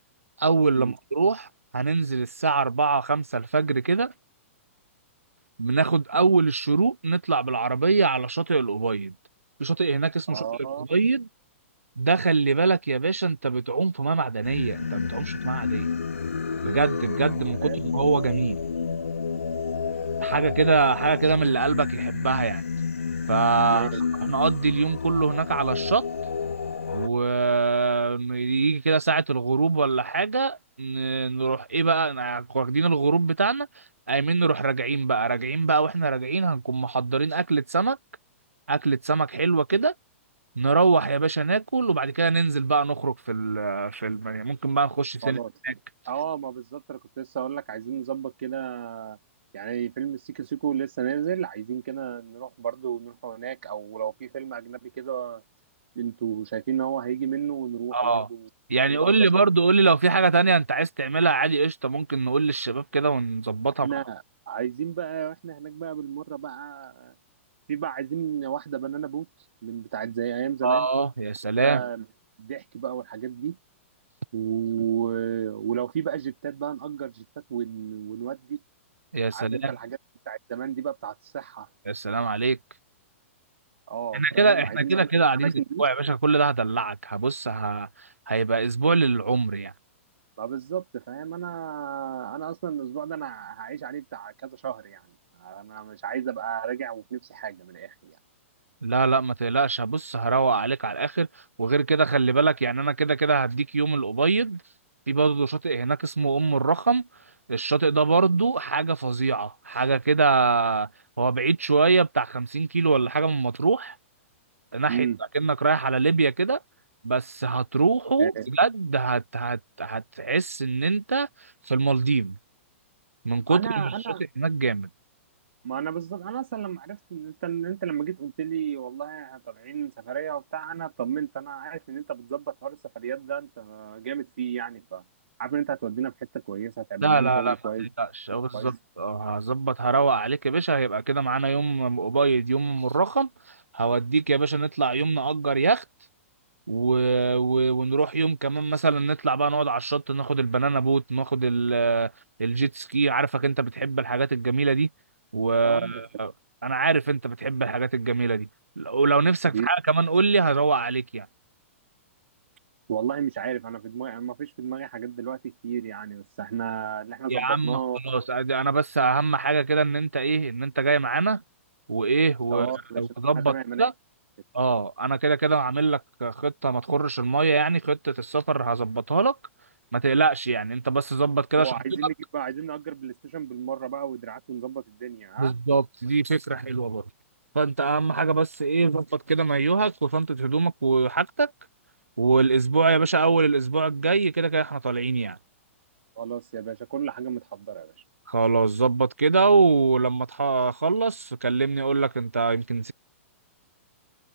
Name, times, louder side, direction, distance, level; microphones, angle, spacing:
voice 1, 0.4-1.5 1.7-4.1 5.6-9.2 9.6-11.3 12.0-15.9 16.6-18.6 20.2-22.6 23.3-23.9 24.2-26.1 26.9-38.0 38.7-39.9 40.6-45.4 45.6-45.7 57.9-58.3 58.7-63.9 70.6-71.8 79.1-79.7 81.9-82.6 84.1-87.9 88.3-89.7 98.8-101.3 101.6-104.6 105.1-107.1 107.5-110.9 111.2-114.0 114.7-115.1 115.3-116.6 117.0-121.3 121.7-122.4 123.2-123.9 124.4-124.9 137.0-137.6 138.0-143.3 143.7-145.8 146.7-152.1 152.4-154.9 155.3-156.3 156.6-158.5 158.8-161.3 167.3-171.4 171.9-172.7 173.0-173.9 174.5-179.4 179.9-181.7 185.4-187.0 187.5-191.5 192.2-195.4 198.3-202.9, right 4 dB, 80° right, 0.8 m, -23 dB
voice 2, 10.3-11.1 17.6-17.8 23.7-24.0 45.2-45.5 46.1-49.2 49.5-55.4 56.0-58.5 58.9-59.3 63.8-67.1 67.7-69.3 69.6-70.9 71.6-72.0 72.4-73.6 74.3-77.2 77.5-78.6 79.3-80.0 80.3-81.7 83.9-85.1 85.4-85.8 90.4-95.0 95.3-98.2 114.9-115.2 118.2-118.5 123.5-124.2 125.6-135.0 135.4-137.9 138.5-138.8 155.6-156.0 159.4-159.7 162.9-168.0 172.5-173.0 173.4-173.9 181.6-185.5 196.2-197.9, right 9 dB, 60° right, 4.0 m, -32 dB
Singing, 14.4-27.1, left 5 dB, 75° left, 2.1 m, -30 dB
figure-of-eight pair, 110°, 7 cm